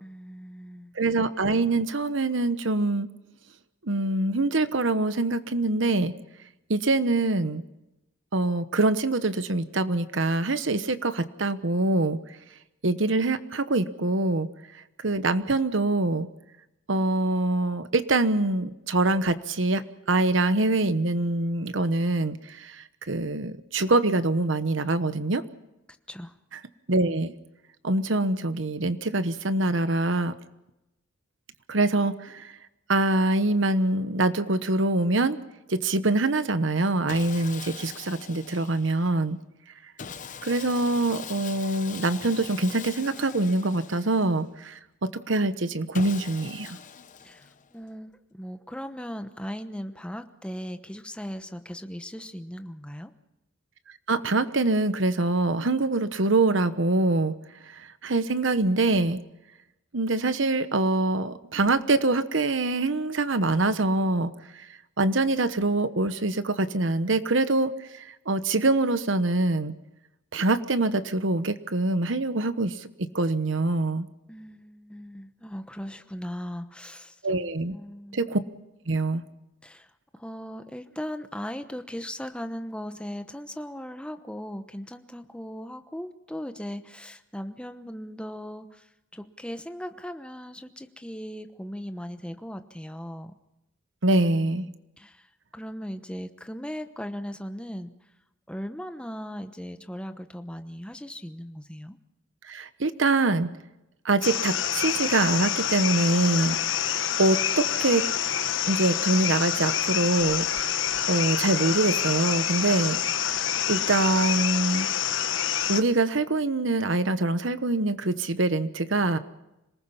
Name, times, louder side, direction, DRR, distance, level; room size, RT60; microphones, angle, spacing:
voice 1, 0.0-1.0 26.1-26.3 47.2-53.1 74.3-77.1 77.7-78.3 79.6-79.9 80.1-88.9 89.1-93.3 94.2-95.3 95.5-97.9 98.5-102.0, equal, 5° left, 8 dB, 1.0 m, -38 dB
voice 2, 0.9-3.1 3.8-6.1 6.7-7.6 8.3-12.2 12.8-14.5 15.0-16.3 16.9-25.4 26.9-27.3 27.8-30.3 31.7-32.5 32.9-35.4 35.7-39.4 40.4-46.8 54.1-57.3 57.7-59.2 59.9-64.7 65.0-69.7 70.3-72.9 73.1-74.1 77.2-77.8 78.1-78.4 78.9-79.2 94.0-94.6 102.5-103.5 104.0-108.1 108.6-110.5 111.1-113.0 113.7-114.9 115.7-119.2, right 2 dB, 65° right, 12 dB, 1.1 m, -24 dB
Sawing, 37.1-39.1 40.0-44.5 45.9-47.8, left 7 dB, 40° left, 0.7 m, -42 dB
sound 1, 104.2-115.8, left 9 dB, 70° left, 1.2 m, -27 dB
26.5 x 19.0 x 5.7 m, 0.92 s
head